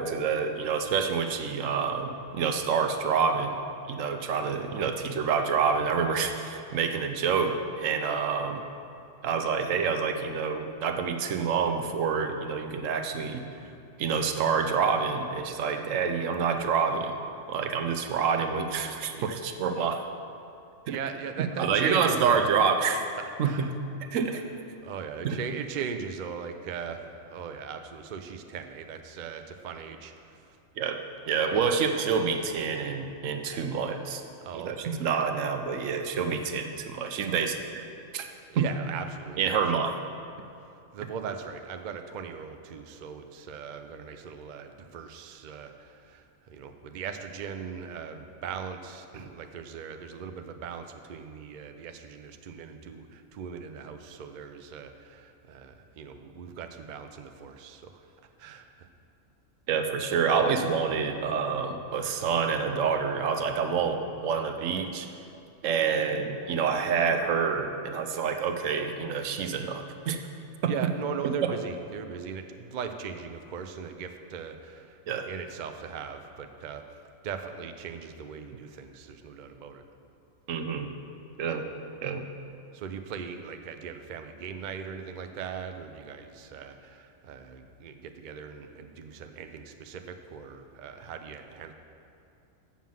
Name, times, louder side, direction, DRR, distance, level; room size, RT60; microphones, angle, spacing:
voice 1, 0.0-3.5 3.9-8.6 9.2-13.5 14.0-17.1 17.5-20.1 20.9-21.0 21.4-23.0 23.4-23.7 24.0-24.4 25.2-25.4 30.8-31.0 31.3-34.2 34.5-37.8 38.1-38.3 38.5-38.7 39.4-40.0 59.7-65.1 65.6-70.2 70.6-70.7 71.2-71.5 75.1-75.3 80.5-80.9 81.4-81.7 82.0-82.3, right 6 dB, 75° right, 6 dB, 1.0 m, -27 dB
voice 2, 20.9-22.5 23.2-23.7 24.8-30.6 31.5-31.6 34.4-35.3 37.3-37.5 38.5-39.8 40.9-58.1 58.4-58.9 70.6-79.8 82.7-91.7, right 6 dB, 60° right, 7 dB, 0.5 m, -39 dB
7.3 x 5.6 x 7.4 m, 2.6 s
omnidirectional pair, 1.4 m